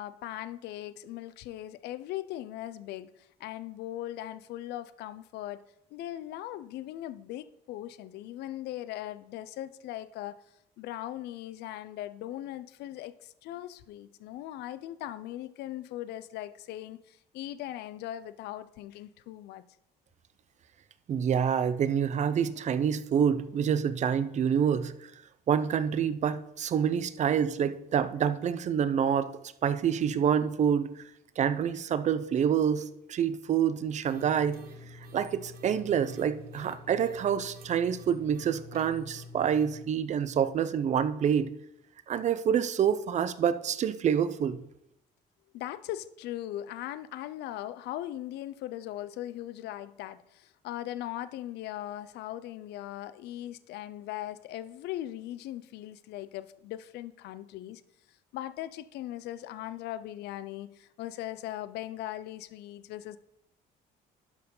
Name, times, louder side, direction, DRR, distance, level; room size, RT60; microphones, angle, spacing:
voice 1, 0.0-5.6 5.9-10.3 10.8-19.6 42.5-42.7 45.5-57.8 58.1-63.2, left 13 dB, 80° left, 14 dB, 0.5 m, -39 dB
voice 2, 21.1-25.1 25.5-29.3 29.6-30.9 31.4-34.6 35.1-41.5 42.1-44.6, right 8 dB, 45° right, 12 dB, 0.6 m, -27 dB
Penny flattening machine in a gift shop, 34.0-39.8, left 1 dB, 65° right, 1.1 m, -48 dB
12.0 x 4.5 x 5.4 m, 0.80 s
cardioid pair, 110°, 17 cm